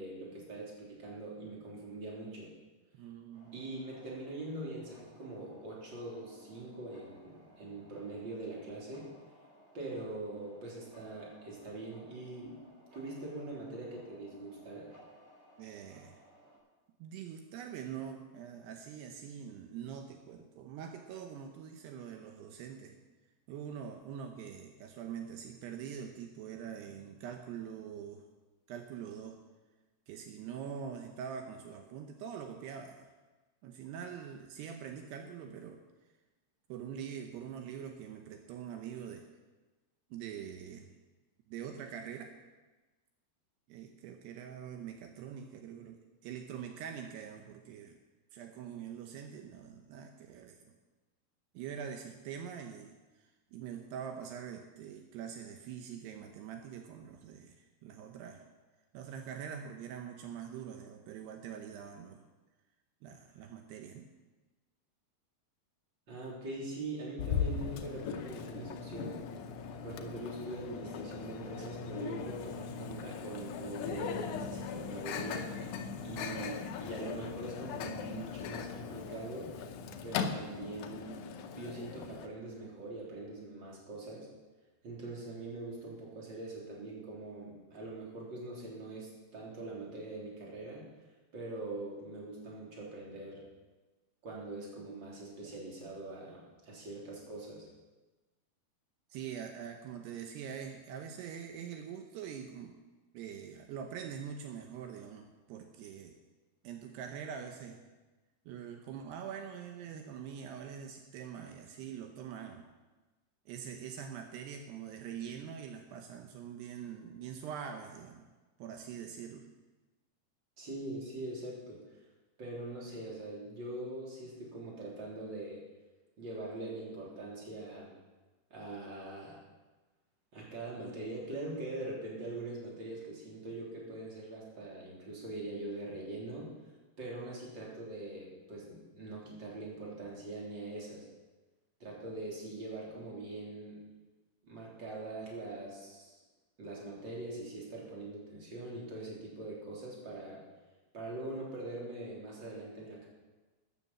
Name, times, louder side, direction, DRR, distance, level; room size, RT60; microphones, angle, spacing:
voice 1, 0.0-2.5 3.5-9.1 9.7-12.6 12.9-14.9 66.1-69.3 69.8-79.6 80.0-81.2 81.5-84.3 84.8-90.9 91.3-93.5 94.2-97.7 120.6-121.9 122.4-125.6 126.2-127.9 128.5-129.4 130.3-136.6 137.0-141.1 141.8-143.8 144.4-146.2 146.6-150.5 150.9-153.1, right 2 dB, 30° right, -4 dB, 3.8 m, -43 dB
voice 2, 2.9-3.6 15.6-16.2 17.0-23.0 23.5-28.2 28.7-29.4 30.1-33.1 33.6-35.8 36.7-39.3 40.1-40.9 41.5-42.3 43.7-46.0 46.2-48.0 48.3-50.7 51.5-58.4 58.9-62.2 63.0-64.1 95.4-95.5 99.1-102.8 103.1-106.2 106.6-107.8 108.5-112.7 113.5-118.3 118.6-119.5, right 8 dB, 80° right, 4 dB, 3.0 m, -44 dB
sound 1, 3.3-16.6, right 1 dB, 65° right, 6.6 m, -60 dB
Microwave oven, 67.2-82.3, left 6 dB, 90° left, 1.7 m, -39 dB
13.5 x 9.8 x 7.5 m, 1.2 s
omnidirectional pair, 4.8 m